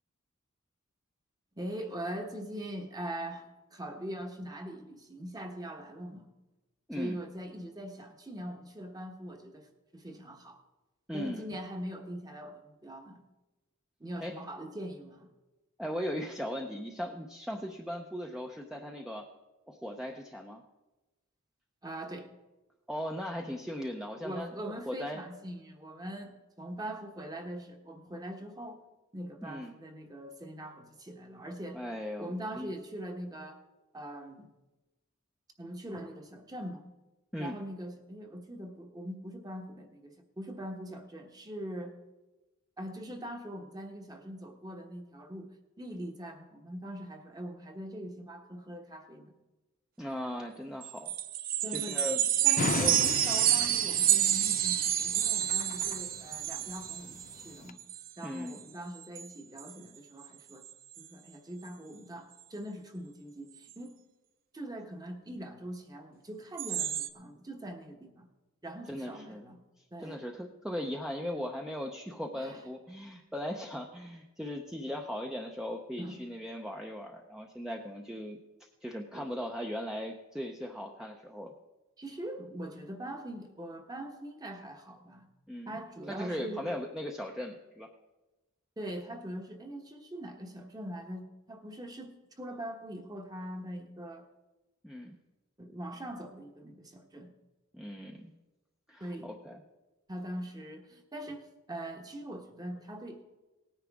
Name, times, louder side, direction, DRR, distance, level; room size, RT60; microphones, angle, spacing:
voice 1, 1.5-6.3 6.9-9.7 9.9-10.6 11.1-13.2 14.0-15.3 21.8-22.3 24.2-28.8 29.1-31.8 32.2-33.6 33.9-34.5 35.6-36.8 37.4-42.0 42.8-45.5 45.8-49.3 51.6-52.0 52.4-57.8 58.2-60.6 61.0-64.0 64.5-68.3 68.6-69.6 69.9-70.2 72.3-72.7 76.0-76.2 79.1-79.3 82.0-85.3 85.7-86.8 88.8-94.3 95.6-97.3 99.0-99.3 100.1-103.2, right 1 dB, 20° right, 4 dB, 1.2 m, -42 dB
voice 2, 11.1-11.5 14.2-14.3 15.8-19.3 19.7-20.6 22.9-24.5 24.9-25.2 29.4-29.7 31.7-32.3 32.6-32.7 37.3-37.5 50.0-51.1 51.7-52.2 52.6-53.0 58.2-58.6 68.9-69.5 70.0-78.4 78.8-81.5 85.5-85.8 86.1-87.9 94.8-95.2 97.7-98.3 98.9-99.6, equal, 5° right, 1 dB, 0.7 m, -38 dB
sound 1, 50.8-57.5 57.8-58.1 58.5-58.6 59.0-59.3 59.6-59.7 60.2-60.3 60.6-61.0 66.6-67.1, right 12 dB, 45° right, 0.5 m, -29 dB
sound 2, 52.6-57.7, left 4 dB, 40° left, 0.5 m, -37 dB
18.5 x 9.8 x 3.6 m, 1.1 s
head